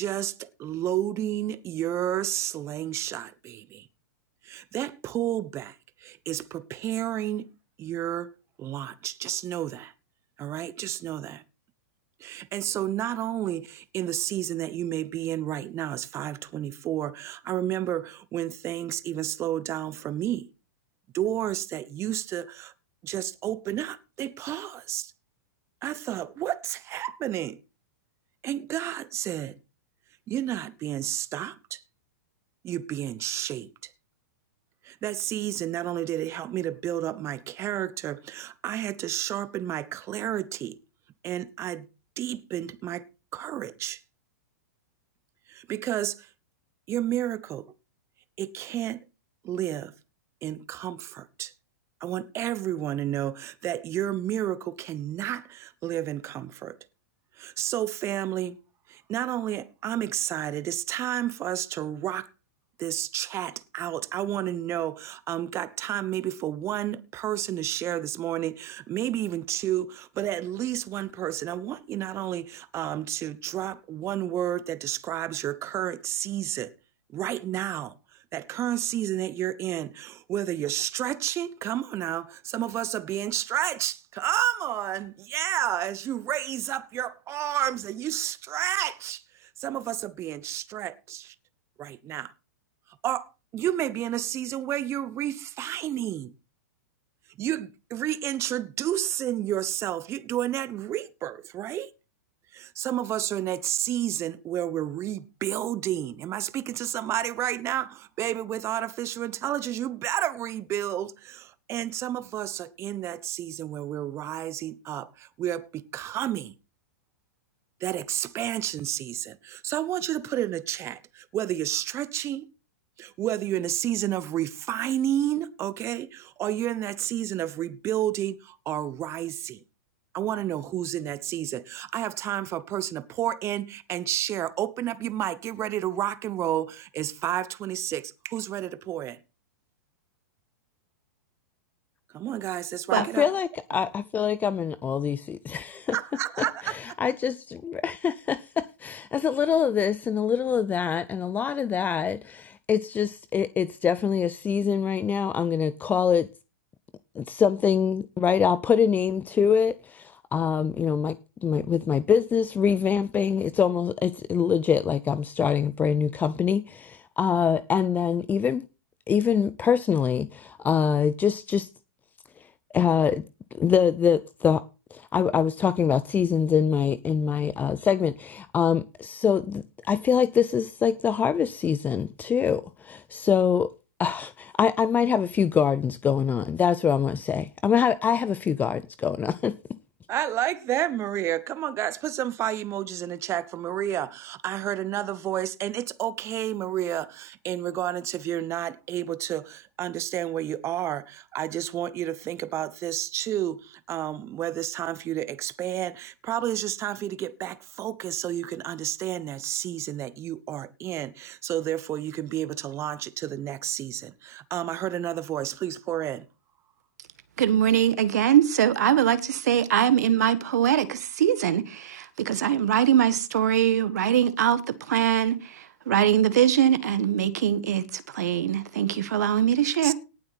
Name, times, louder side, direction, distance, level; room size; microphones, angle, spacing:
voice 1, 0.0-3.9 4.4-7.5 7.8-8.3 8.6-9.9 10.4-11.4 12.2-20.5 21.1-22.7 23.0-25.1 25.8-27.6 28.4-29.6 30.3-31.8 32.6-33.9 34.8-40.8 41.2-41.9 42.2-43.0 43.3-44.0 45.5-46.3 46.9-47.7 48.4-49.0 49.4-49.9 50.4-51.5 52.0-56.8 57.4-58.6 58.9-62.3 62.8-76.7 77.1-77.9 78.3-91.3 91.8-92.3 93.0-96.3 97.4-101.9 102.5-116.5 117.8-122.5 123.0-129.6 130.1-139.2 142.1-143.3 145.9-147.0 190.1-216.2 229.7-229.9, right 12 dB, 30° right, 1.1 m, -31 dB
voice 2, 143.0-146.0 146.6-156.3 157.2-161.2 161.4-168.6 169.1-171.7 172.7-173.2 173.6-174.6 174.9-183.7 184.0-189.6, left 7 dB, 20° left, 0.6 m, -24 dB
voice 3, 217.4-229.9, right 10 dB, 70° right, 1.5 m, -22 dB
18.5 x 7.8 x 4.3 m
hypercardioid pair, 115°, 9 cm